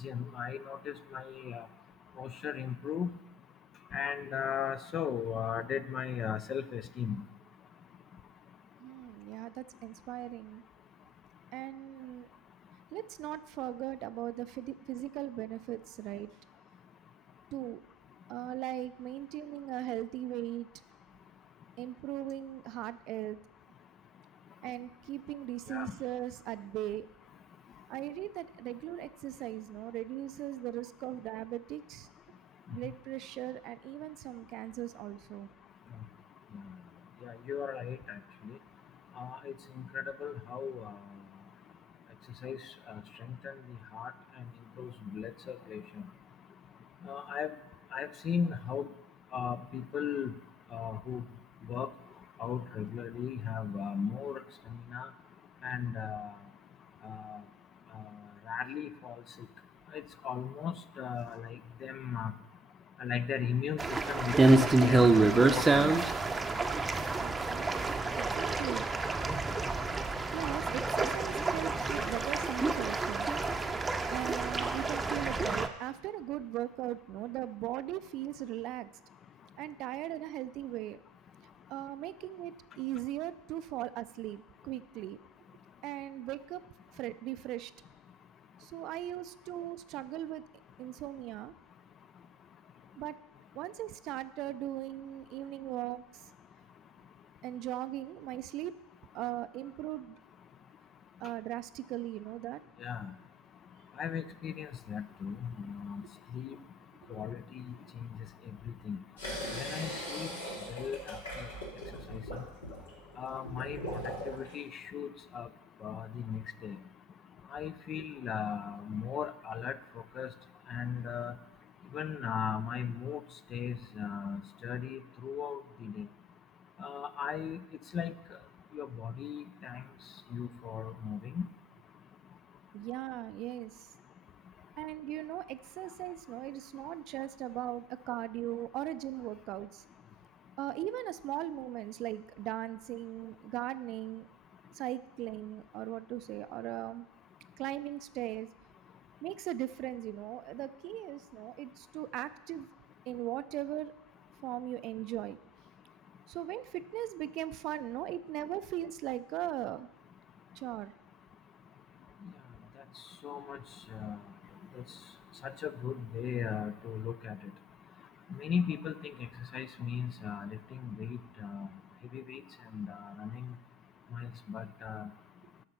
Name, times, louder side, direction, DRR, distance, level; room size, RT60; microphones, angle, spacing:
voice 1, 0.0-1.7 2.2-3.2 3.9-7.2 25.7-25.9 36.5-36.7 37.2-38.6 39.2-41.0 42.4-42.6 42.9-43.0 43.3-43.5 43.9-44.1 44.8-46.1 47.0-47.5 47.9-48.9 49.3-50.3 50.7-51.2 51.7-51.9 52.4-54.4 54.7-55.1 55.6-56.3 57.0-57.4 57.9-58.0 58.5-59.2 59.9-62.3 63.0-65.3 65.5-66.0 102.8-103.1 104.0-106.0 106.3-106.6 107.1-107.7 108.0-108.1 108.9-109.0 109.6-110.3 110.7-111.5 112.1-112.2 113.2-113.8 114.2-115.1 115.3-115.5 115.8-116.8 117.5-119.8 120.2-120.3 120.7-121.3 121.9-123.2 123.5-126.1 126.8-127.6 127.9-128.1 128.7-129.8 130.3-131.5 162.2-162.3 163.2-163.6 163.9-164.2 164.8-164.9 165.4-167.4 168.4-169.3 169.5-171.7 172.1-172.4 172.7-173.5 174.1-175.1, left 8 dB, 35° left, 15 dB, 0.5 m, -37 dB
voice 2, 8.8-10.6 11.5-12.3 12.9-16.3 17.5-17.8 18.3-20.7 21.8-23.4 24.6-27.0 27.9-32.1 32.7-35.5 67.2-67.7 68.2-68.9 70.3-73.3 73.7-73.8 74.1-78.9 79.6-81.0 81.7-85.2 85.8-86.6 86.9-87.7 88.6-90.4 90.8-91.5 93.0-93.1 93.5-96.2 97.4-98.7 99.1-100.2 101.2-102.6 107.1-107.2 110.5-110.6 132.7-133.9 134.8-139.8 140.6-144.3 144.7-147.0 147.6-148.5 149.2-152.7 153.1-153.9 154.4-155.4 156.3-159.9 160.6-160.9, right 14 dB, 50° right, 14 dB, 0.5 m, -39 dB
sound 1, 63.8-75.7, right 3 dB, 15° right, 0.8 m, -28 dB
sound 2, 109.2-114.5, equal, 80° left, 3.2 m, -40 dB
11.0 x 6.6 x 5.6 m, 0.94 s
hypercardioid pair, 85°, 0 cm